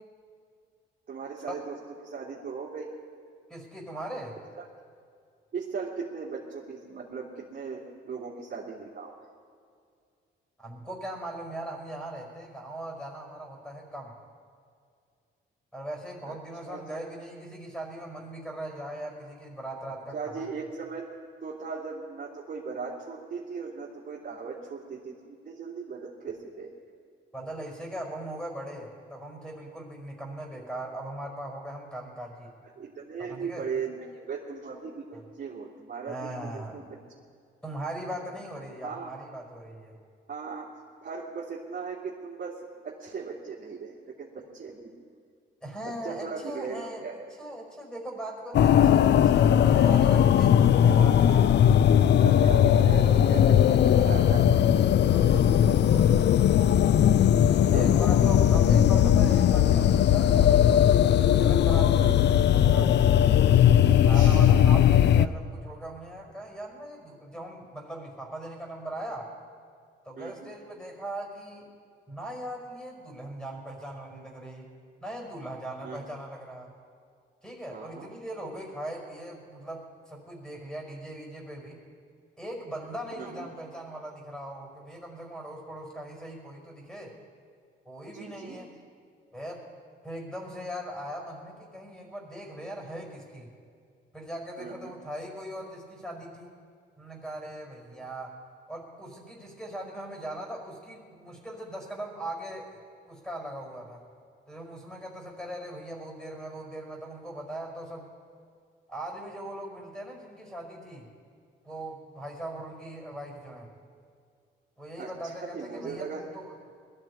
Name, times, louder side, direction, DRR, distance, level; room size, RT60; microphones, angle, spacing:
voice 1, 1.1-2.9 4.6-4.7 5.5-9.1 16.2-16.4 16.7-17.0 20.1-21.1 21.4-26.7 32.8-37.0 38.8-39.1 40.3-40.7 41.0-42.6 42.8-43.9 44.2-45.0 45.8-47.3 52.0-54.8 57.7-57.9 62.0-62.2 64.1-64.8 70.2-70.5 75.8-76.0 77.7-78.1 83.1-83.5 88.1-88.6 94.6-94.9 115.0-116.2, right 5 dB, 45° right, -6 dB, 3.1 m, -38 dB
voice 2, 3.5-4.4 10.6-14.1 15.7-20.5 27.3-32.5 33.2-33.6 36.1-36.8 37.6-40.0 45.6-47.0 47.4-51.6 53.8-54.5 55.0-56.7 57.7-62.9 64.1-69.3 70.0-71.7 72.1-74.7 75.0-76.7 77.4-81.8 82.4-87.2 87.9-88.7 89.3-89.7 90.0-93.5 94.1-96.5 97.0-98.4 98.7-102.8 103.1-104.0 104.5-108.1 108.9-111.1 111.6-113.7 114.8-116.6, right 1 dB, 5° left, 0 dB, 5.6 m, -40 dB
sound 1, 48.5-65.3, left 10 dB, 60° left, 0.6 m, -19 dB
21.5 x 13.5 x 4.9 m, 2.2 s
cardioid pair, 90°, 20 cm